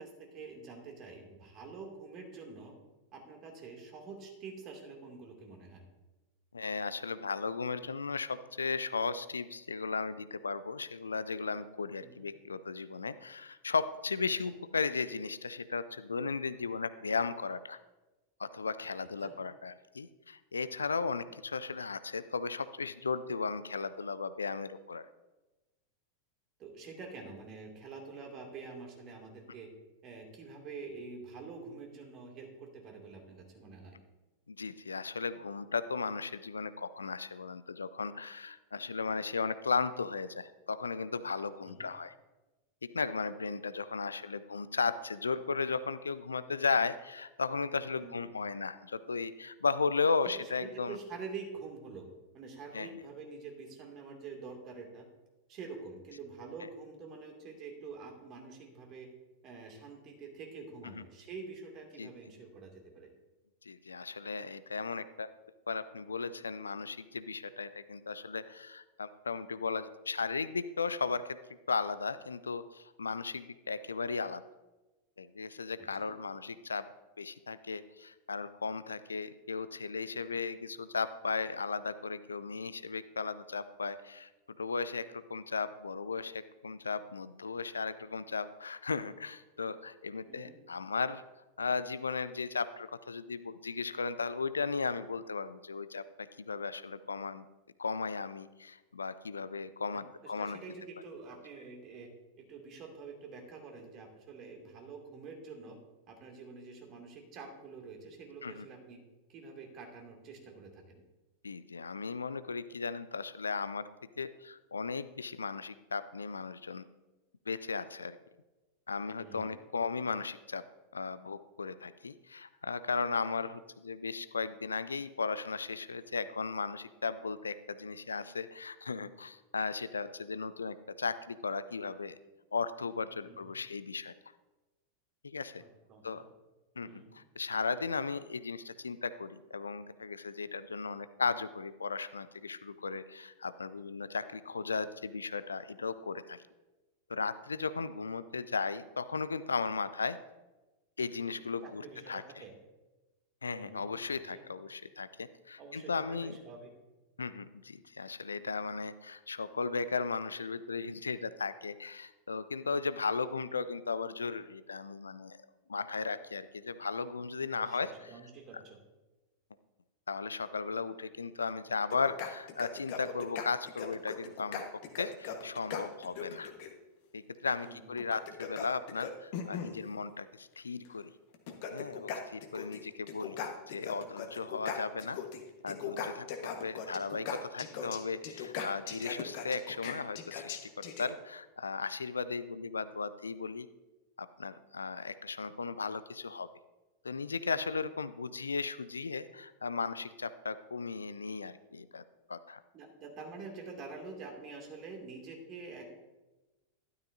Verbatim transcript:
কাছ থেকে জানতে চাই, ভালো ঘুমের জন্য আপনার কাছে সহজ টিপস আসলে কোনগুলোকে মনে হয়? হ্যাঁ, আসলে ভালো ঘুমের জন্য সবচেয়ে সহজ টিপস যেগুলো আমি দিতে পারবো, সেগুলা যেগুলো আমি করি আরকি ব্যক্তিগত জীবনে। সবচেয়ে বেশি উপকারী যে জিনিসটা সেটা হচ্ছে দৈনন্দিন জীবনে ব্যায়াম করাটা অথবা খেলাধুলা আচ্ছা, করাটা আরকি। এছাড়াও অনেক কিছু আসলে আছে। তবে সবচেয়ে বেশি জোর দিব আমি খেলাধুলা বা ব্যায়ামের উপর আরকি। তো সেটা কেন? মানে খেলাধুলা বা ব্যায়াম আসলে আমাদেরকে অ্যা কিভাবে এই ভালো ঘুমের জন্য হেল্প করতে পারে বলে আপনার কাছে মনে হয়? জি, জি। আসলে ঘুমটা তো মানুষের জীবনে কখন আসে বলেন তো? যখন আসলে মানে সে অনেক ক্লান্ত হয়ে যায়, তখনই কিন্তু ভালো হু, হু। ঘুমটা হয়। ঠিক না? মানে ব্রেইনটা যখন আসলে ঘুম চাচ্ছে, জোর করে যখন কেউ ঘুমাতে যায়, তখন কিন্তু আসলে হু, ঘুম হু। হয় না। যতই বা হলেও অর্থাৎ সেটা সেটা একদম কিন্তু শারীরিক ঘুম হলো। মানে হ্যাঁ, শারীরিকভাবে নিজের বিশ্রাম নেওয়ার যে দরকার এটা, সেরকম। কিন্তু ভালো হ্যাঁ, ঘুম তো মানে হচ্ছে যে একটু আপ মানসিকভাবে অ্যা শান্তিতে থেকে হু, ঘুমানো। হু। সেই বিষয়টা জি, কিভাবে জি, এনশিওর করা যেতে পারে? জি, জি। আসলে এটা এমন একটা ব্যাপার আপনি বলেছেন, মানসিক যে বিষয়টা এটা কিন্তু আসলে আ মোটামুটি বলা যেত শারীরিক দিকটাও সবার ক্ষেত্রে একটু আলাদা। কিন্তু মানসিক দিকটা একেবারেই আলাদা। দেখা গেছে যে আচ্ছা। কারোর মানসিক চাপ বেশি থাকে, কারোর কম থাকে। কেউ ছেলে হিসেবে কিছু চাপ পায় আলাদা করে, কেউ মেয়ে হিসেবে একটু আলাদা চাপ পায়। ছোট বয়সে একরকম চাপ, বড় বয়সে একরকম চাপ, মধ্য বয়সে আরেক রকম চাপ। তো হু, এমনিতে হু। আমার আ জীবনের যে চাপটার কথা যদি ব জিজ্ঞেস করেন তাহলে ওইটা নিয়ে আমি বলতে পারব যে ওই চাপটা কিভাবে আসলে কমান কমাই আমি বা কিভাবে কমা হ্যাঁ, তো সে কমানো সেটাই যেতে যদি একটু পারে। আপনি এ একটু বিশদভাবে একটু ব্যাখ্যা করেন যে আসলে ভালো ঘুমের জন্য আপনার জীবনে যেসব মানসিক চাপগুলো রয়েছে সেগুলোকে হুম, হুম। আসলে আপনি কিভাবে কাটানোর চেষ্টা করে থাকেন? জি, জি। আমি মনে করি কি জানেন তো? আসলে আমার থেকে অনেক বেশি মানসিক চাপ নিয়ে মানুষজন বেঁচে আছে আরকি। আমি হু, হয়তো হু। অনেক কমই মানসিক চাপ আ ভোগ করে থাকি। আ কারণ আমার হচ্ছে যে বেশ কয়েকদিন আগেই পড়াশোনা শেষ হয়েছে। এখন মানসিক চাপ বলতে একটা জিনিসই আছে। আ সেটা হচ্ছে যে নতুন একটা চাকরি করা, কিভাবে অর্থ উপার্জন হু, করব হু। সেই বিষয়টা। ঠিক আছে? বাহ! তো চমৎকার। হুম, হুম। হুম। সারাদিন আমি এই জিনিসটা চিন্তা করি এবং দেখা গেছে যে এটার জন্য অনেক কাজও করি। পড়াশোনা থেকে শুরু করে আপনার বিভিন্ন চাকরি খোঁজার যে বিষয়টা এটাও করে থাকি। তো রাত্রে যখন ঘুমোতে যাই তখনও কিন্তু আমার মাথায় এই জিনিসগুলো চাকরির ঘুরতে বিষয়টা থাকে। থাকে? হ্যাঁ, হু, হ্যাঁ, হু। অবশ্যই থাকে, অবশ্যই থাকে। কিন্তু অবশ্যই আমি থাকাটাই স্বাভাবিক। হুম, হুম। জি, জি। আসলে এটা মানে সকল বেকার মানুষের ভেতরে কিন্তু এটা থাকে। তো কিন্তু ওই যে ভালো ঘুমটাও কিন্তু আবার জরুরি। এটা আমি মানে মাথায় রাখি আরকি যে ভালো ঘুম যদি না হয় অবশ্যই সেটা অনস্বীকার্য। তাহলে সকালবেলা উঠে কিন্তু আমি যে আবার আ চিন্তা করব, কাজ করব এটা কিন্তু আমার পক্ষে সম্ভব হবে না। এক্ষেত্রে আমি হু, কি হু। করি রাত্রে বেলা আপনার আ নিজের মনটাকে স্থির করি। হ্যাঁ? এবং স্থির করে নিজেকে বলি যে অধৈর্য হওয়া যাবে না। আ ধৈর্য থাকতে হবে, ধারাবাহিকতা থাকতে হবে। আ ধীরে সুস্থে একসময় হয়তো সৃষ্টিকর্তার আ আশীর্বাদেই বলি বা দোয়াতেই বলি আপনার আ একটা সময় কোনো ভালো কিছু হবে। তো নিজেকে আসলে ওরকম বুঝিয়ে সুঝিয়ে আ মানসিক চাপটা কমিয়ে নিই আরকি, এটা কথা। না, তা তার মানে যেটা দাঁড়ালো যে আপনি আসলে নিজেকে এক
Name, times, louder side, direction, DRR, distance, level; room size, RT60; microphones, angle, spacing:
voice 1, 0.0-2.8 3.1-5.8 12.0-12.3 14.5-14.6 19.2-19.3 26.6-29.7 30.0-34.0 41.6-41.9 48.0-48.2 50.2-52.1 52.3-55.1 55.5-59.1 59.4-63.1 75.9-76.1 90.3-90.5 99.9-102.1 102.4-105.8 106.1-109.0 109.3-111.0 119.2-119.5 133.2-133.6 135.5-136.2 136.8-137.1 151.6-152.5 153.6-153.9 154.3-154.4 155.6-156.7 167.5-168.8 177.6-177.8 202.7-205.9, right 4 dB, 35° right, 2 dB, 2.4 m, -47 dB
voice 2, 6.5-17.8 18.4-25.1 34.5-42.1 42.8-51.0 52.7-52.9 60.8-61.0 62.0-62.1 63.6-65.3 65.7-71.4 71.7-74.4 75.2-76.9 77.2-84.3 84.6-91.2 91.6-96.0 96.4-97.4 97.8-100.6 108.4-108.7 111.4-113.9 114.2-116.8 117.5-118.2 118.9-120.6 120.9-132.2 132.5-134.1 135.2-135.6 136.0-136.2 136.8-146.4 147.1-150.2 151.0-152.4 153.4-156.3 157.2-165.4 165.7-168.2 168.5-168.6 170.1-174.6 175.0-176.5 177.1-181.1 181.7-183.4 183.7-185.2 185.6-193.7 194.2-196.5 197.0-202.0 202.3-202.6, left 4 dB, 75° left, 15 dB, 0.4 m, -36 dB
sound 1, 171.9-176.7 178.0-179.8 180.8-180.9 181.3-182.8 183.1-185.4 185.7-191.1, left 7 dB, 50° left, 1.3 m, -39 dB
12.5 x 12.0 x 2.7 m, 1.1 s
figure-of-eight pair, 90°, 0 cm